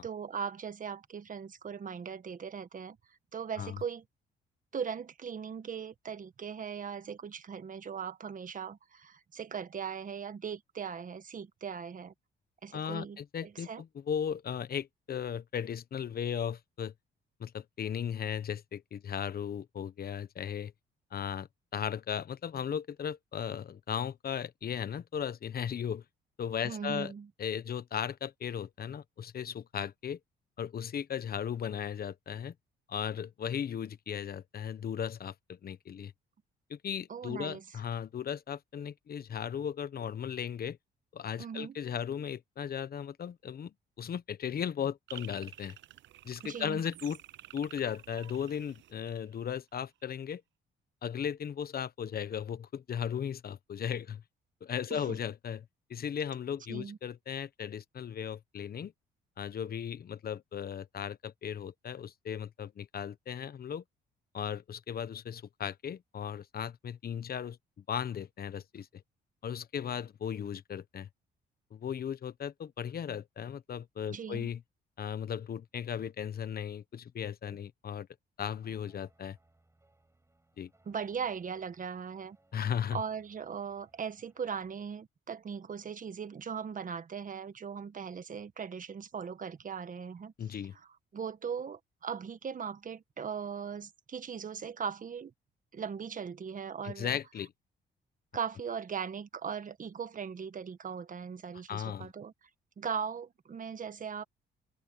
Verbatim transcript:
तो आप जैसे आपके फ्रेंड्स को रिमाइंडर देते रहते हैं, तो वैसे हाँ। कोई तुरंत क्लीनिंग के तरीके हैं या ऐसे कुछ घर में जो आप हमेशा से करते आए हैं या देखते आए हैं, सीखते आए हैं? ऐसे हाँ, कोई एग्ज़ैक्टली टिप्स है? तो वो अ, एक ट्रेडिशनल वे ऑफ मतलब क्लीनिंग है, जैसे कि झाड़ू हो गया, चाहे अ, तार का मतलब हम लोग की तरफ अ, गाँव का ये है ना थोड़ा सिनेरियो, तो हुँ, वैसा हुँ। ए, जो तार का पेड़ होता है ना, उसे सुखा के और उसी का झाड़ू बनाया जाता है और वही यूज़ किया जाता है धूरा साफ करने के लिए। क्योंकि ओह धूरा नाइस! हाँ, धूरा साफ करने के लिए झाड़ू अगर नॉर्मल लेंगे, तो हुँ, आजकल हुँ। के झाड़ू में इतना ज़्यादा मतलब उम, उसमें मटेरियल बहुत कम डालते हैं, जिसके जी। कारण से टूट टूट जाता है। दो दिन अ, धूरा साफ करेंगे, अगले दिन वो साफ हो जाएगा, वो खुद झाड़ू ही साफ हो जाएगा। तो ऐसा हो जाता है। इसीलिए हम लोग यूज़ जी। करते हैं ट्रेडिशनल वे ऑफ क्लीनिंग अ, जो भी मतलब अ, तार का पेड़ होता है, उससे मतलब निकालते हैं हम लोग और उसके बाद उसे सुखा के और साथ में तीन चार उस बाँध देते हैं रस्सी से और उसके बाद वो यूज़ करते हैं। वो यूज़ होता है तो बढ़िया रहता है मतलब अ, जी। कोई अ, मतलब टूटने का भी टेंशन नहीं, कुछ भी ऐसा नहीं और साफ भी हो जाता है। जी। बढ़िया आइडिया लग रहा है। और अ, ऐसे पुराने तकनीकों से चीज़ें जो हम बनाते हैं, जो हम पहले से ट्रेडिशंस फ़ॉलो करके आ रहे हैं, जी। वो तो अभी के मार्केट अ, स की चीज़ों से काफ़ी लंबी चलती है और एग्ज़ैक्टली। काफ़ी ऑर्गेनिक और इको फ्रेंडली तरीका होता है इन सारी चीज़ों हाँ, का। तो गाँव में जैसे आप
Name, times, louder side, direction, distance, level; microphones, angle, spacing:
voice 1, 0.0-3.0 3.3-4.0 4.7-12.1 12.6-13.8 26.6-27.3 37.1-37.6 41.4-41.8 46.4-46.8 54.9-55.2 56.7-57.0 74.1-74.5 80.8-82.4 82.9-90.3 90.7-95.3 95.7-97.2 98.3-102.3 102.8-104.2, right 7 dB, 40° right, 1.5 m, -39 dB
voice 2, 12.7-16.9 17.4-20.7 21.1-21.5 21.7-26.0 26.4-27.1 27.4-30.2 30.6-32.5 32.9-36.1 36.7-40.8 41.1-45.8 46.2-47.2 47.5-50.4 51.0-54.2 54.6-58.9 59.4-63.8 64.3-67.6 67.9-69.0 69.4-71.1 71.7-74.6 75.0-78.1 78.4-79.4 80.6-80.7 82.5-83.0 90.4-90.8 96.8-97.5 101.7-102.1, left 8 dB, 50° left, 1.1 m, -36 dB
pond frog bird cleaned, 45.1-49.6, right 13 dB, 70° right, 0.7 m, -50 dB
Sad Piano Remix, 78.4-84.8, right 2 dB, 15° right, 7.1 m, -68 dB
cardioid pair, 90°, 20 cm